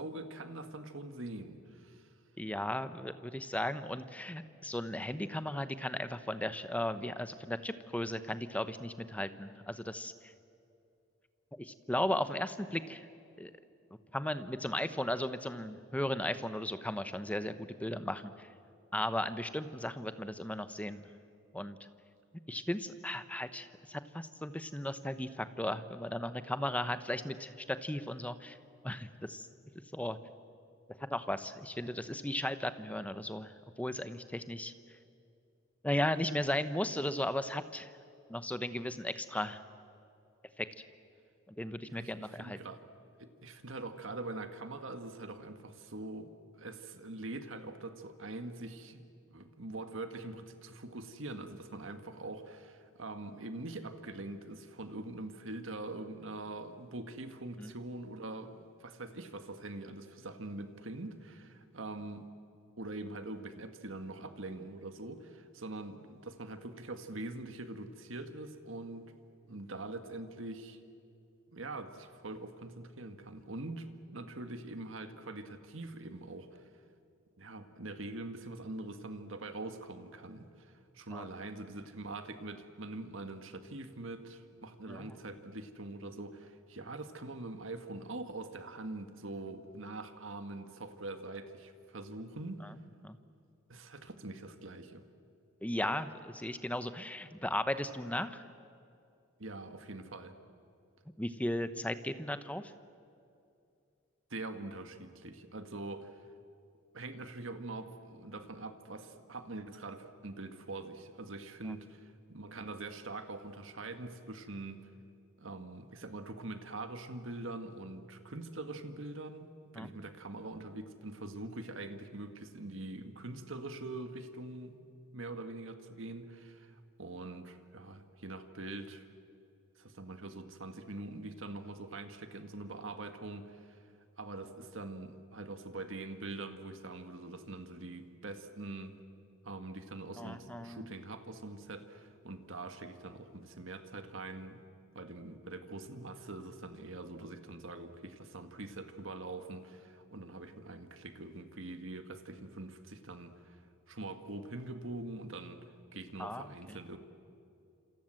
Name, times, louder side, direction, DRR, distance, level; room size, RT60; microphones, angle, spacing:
voice 1, 0.0-2.1 41.9-42.8 43.2-49.0 49.3-62.3 62.8-69.1 69.5-70.8 71.5-76.7 77.4-92.7 93.7-95.0 99.4-100.4 104.3-106.2 106.9-114.9 115.4-129.1 129.8-133.8 134.2-139.0 139.4-144.6 144.9-157.0, right 2 dB, 65° right, 8 dB, 1.8 m, -44 dB
voice 2, 2.4-10.1 11.6-13.1 13.4-13.5 14.1-18.5 18.9-21.1 21.5-21.8 22.5-28.6 28.8-29.5 29.9-30.2 31.1-34.7 35.8-37.9 38.3-39.6 40.6-40.7 41.6-42.6 57.6-57.7 81.1-81.3 84.9-85.2 92.6-92.7 93.0-93.2 95.6-98.4 101.2-102.7 111.6-111.7 119.8-119.9 140.2-140.9 156.2-156.5, left 1 dB, 5° left, 11 dB, 0.9 m, -36 dB
27.5 x 27.0 x 7.7 m, 2.5 s
head